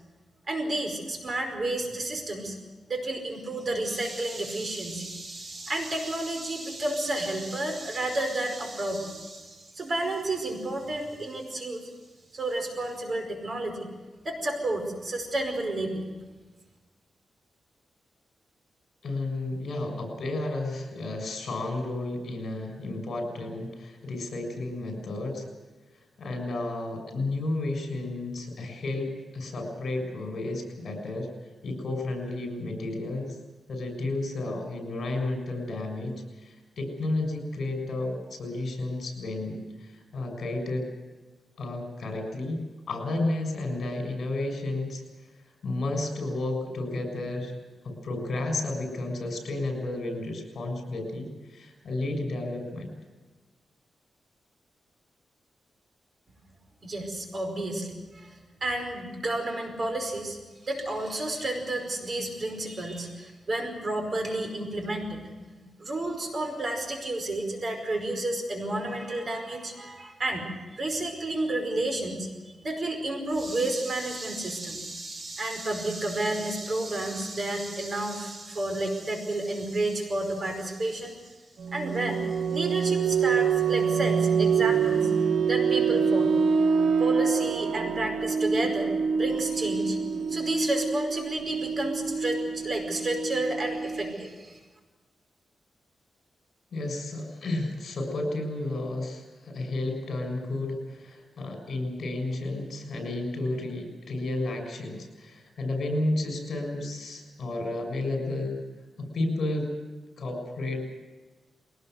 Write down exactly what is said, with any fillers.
And these smart waste systems that will improve the recycling efficiency. And technology becomes a helper rather than a problem. So balance is important in its use. So responsible technology that supports sustainable living. And yeah, uh, play a, a strong role in uh, important recycling methods, and uh, new machines help separate waste better, eco-friendly materials, reduce uh, environmental damage. Technology create uh, solutions when uh, guided uh, correctly. Awareness and uh, innovations must work together. Uh, Progress uh, becomes sustainable when responsibility uh, lead development. Yes, obviously. And government policies that also strengthens these principles when properly implemented. Rules on plastic usage that reduces environmental damage and recycling regulations that will improve waste management system and public awareness programs that enough for like that will encourage for the participation, and when leadership starts like sets examples that people follow, policy and practice together brings change. So this responsibility becomes stretch like structured and effective. Yes, supportive laws help turn good uh, intentions and into re- real actions. And when systems are available, uh, people cooperate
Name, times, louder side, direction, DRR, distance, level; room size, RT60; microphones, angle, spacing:
voice 1, 0.5-2.5 2.9-11.9 12.3-13.9 14.2-16.1 56.8-60.4 60.6-70.4 70.7-72.3 72.6-81.3 81.7-85.1 85.5-86.4 87.0-88.9 89.2-94.6, right 2 dB, 40° right, 4 dB, 5.1 m, -31 dB
voice 2, 19.0-25.5 26.2-31.3 31.6-33.4 33.7-36.1 36.4-40.9 41.6-45.0 45.3-47.5 47.8-53.0 96.7-108.6 109.0-109.7 110.2-110.8, left 2 dB, 60° left, 4 dB, 6.7 m, -32 dB
sound 1, 81.6-94.1, right 6 dB, 70° right, 1.0 m, -26 dB
22.0 x 18.5 x 8.0 m, 1.3 s
wide cardioid pair, 125°, 0 cm